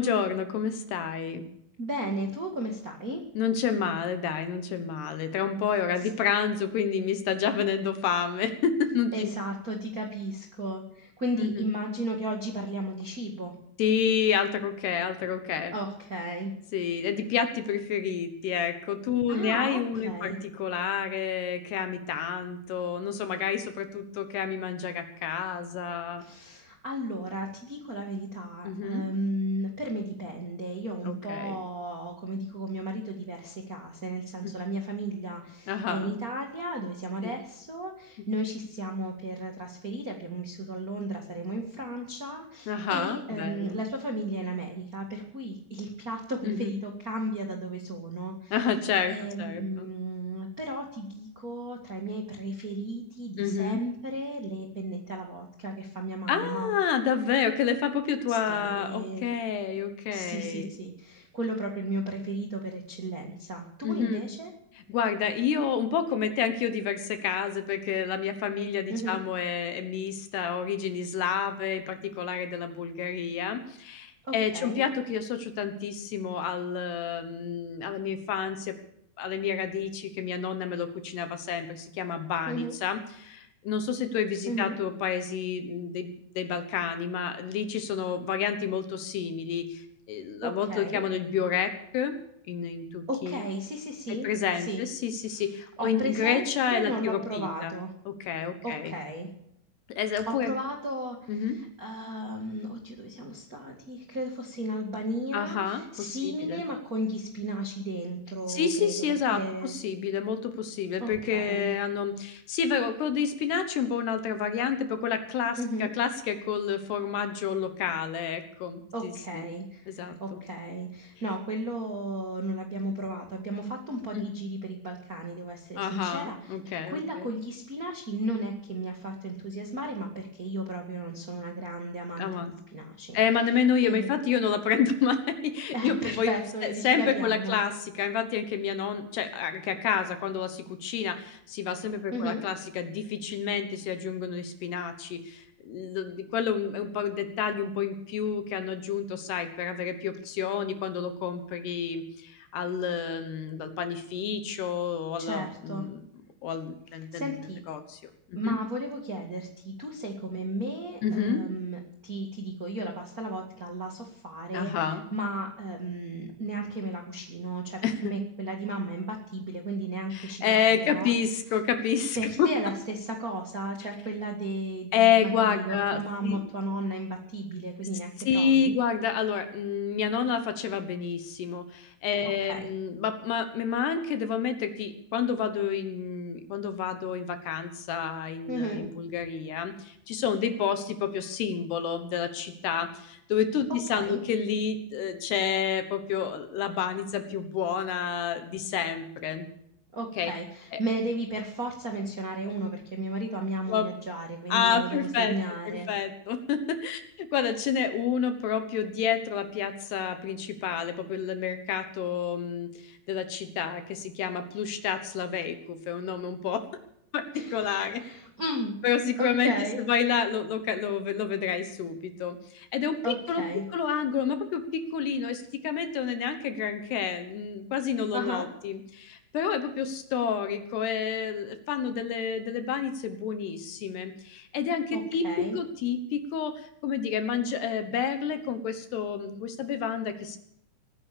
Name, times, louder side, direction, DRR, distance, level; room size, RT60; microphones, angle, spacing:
voice 1, 0.0-1.4 3.4-9.3 11.4-11.6 13.8-15.7 16.7-26.2 28.6-29.0 31.0-31.6 34.4-34.5 35.7-36.1 37.2-37.4 42.7-43.8 46.4-46.7 48.5-49.9 53.4-53.8 56.3-60.7 63.8-64.2 64.9-78.8 79.2-92.2 92.5-93.4 94.1-97.7 98.1-99.0 100.0-100.5 101.3-101.6 105.3-106.6 108.5-119.5 119.9-120.4 124.1-124.3 125.8-127.3 132.2-132.5 133.1-156.0 156.4-157.3 157.7-158.0 158.3-158.6 161.0-161.5 164.5-165.0 167.8-168.1 170.1-172.5 174.9-176.4 178.2-199.5 200.2-200.3 200.7-200.8 203.7-203.9 204.5-205.4 205.7-216.6 217.1-218.0 218.8-219.5 219.9-223.4 223.7-240.4, left 7 dB, 70° left, 9 dB, 2.9 m, -29 dB
voice 2, 1.8-3.2 6.0-6.1 9.1-13.5 15.7-16.5 19.3-20.4 26.2-48.5 49.1-56.7 58.3-59.3 60.1-64.5 68.9-69.2 74.2-74.8 82.5-82.8 84.4-84.8 90.4-91.0 93.1-94.3 94.6-94.8 95.3-95.4 95.8-96.4 96.7-97.9 98.6-99.3 100.3-108.9 109.3-109.7 111.0-111.7 115.6-115.9 118.9-133.2 133.8-134.1 135.7-137.6 142.1-142.4 155.2-155.9 157.1-157.6 158.3-171.1 172.1-178.7 182.2-182.7 188.5-188.8 194.0-194.2 199.9-205.9 217.3-218.7 219.2-219.8 223.0-223.6 228.1-228.5 234.9-235.6, right 1 dB, 90° right, 1 dB, 0.8 m, -34 dB
20.5 x 9.9 x 6.9 m, 0.74 s
omnidirectional pair, 5.5 m